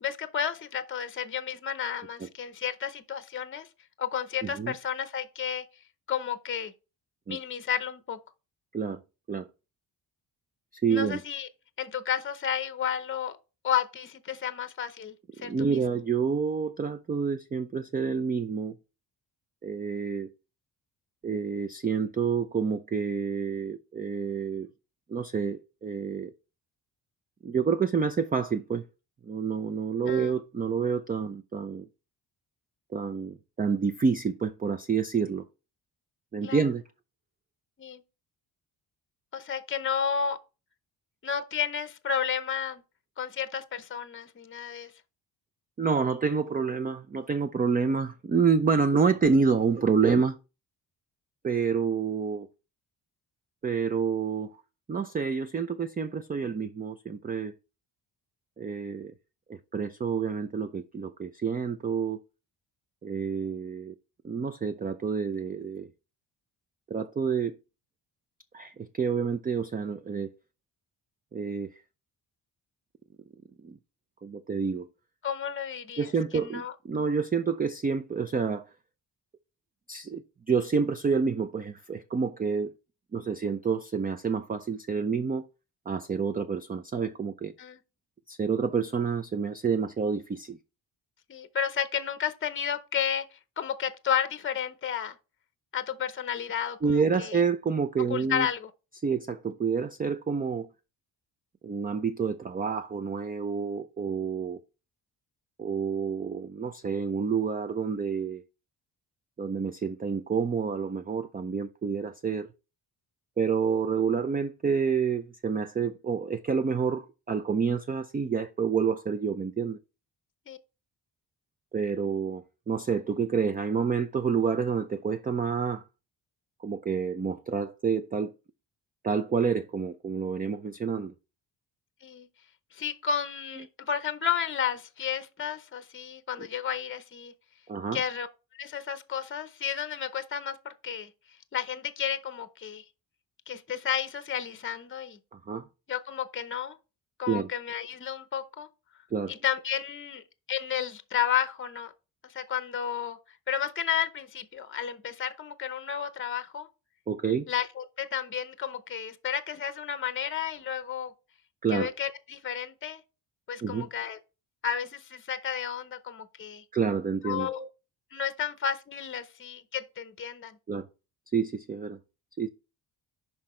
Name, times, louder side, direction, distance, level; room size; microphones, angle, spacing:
voice 1, 0.0-3.7 4.0-5.6 6.1-6.7 7.3-8.2 10.9-11.5 11.8-13.4 13.6-15.8 30.1-30.3 36.4-36.6 37.8-38.0 39.3-40.4 41.2-42.8 43.2-44.9 75.2-76.7 87.6-87.8 91.3-93.3 93.6-95.1 95.7-97.4 98.1-98.7 120.5-120.6 132.0-132.3 132.7-137.3 137.9-138.3 138.5-141.1 141.5-142.8 143.5-145.2 145.9-146.8 147.2-148.7 149.3-150.2 150.5-151.9 152.3-153.2 153.5-156.7 157.5-161.1 161.7-163.0 163.5-164.2 164.6-166.6 167.2-167.6 168.1-170.6, left 8 dB, 30° left, 0.7 m, -32 dB
voice 2, 4.4-4.7 7.3-7.4 8.7-9.0 9.3-9.5 10.7-11.2 15.4-18.8 19.6-20.3 21.2-24.7 25.1-26.3 27.4-28.8 29.2-31.9 32.9-35.5 36.3-36.8 45.8-50.4 51.4-52.5 53.6-54.5 54.9-57.5 58.6-59.1 59.5-62.2 63.0-63.9 64.2-65.9 66.9-67.5 68.5-70.3 71.3-71.7 73.6-73.8 74.2-74.9 76.0-78.6 79.9-82.7 83.1-85.5 85.9-87.5 88.3-90.6 96.8-98.5 99.0-100.7 101.6-104.6 105.6-108.4 109.4-112.5 113.4-119.8 121.7-125.8 126.6-128.3 129.0-131.1 136.4-136.5 137.7-138.0 145.3-145.7 147.3-147.5 149.1-149.3 157.1-157.5 161.6-161.9 163.6-163.9 166.7-167.7 170.7-170.9 171.3-172.0 172.4-172.5, right 6 dB, 20° right, 0.4 m, -28 dB
6.0 x 5.3 x 4.3 m
cardioid pair, 95°, 44 cm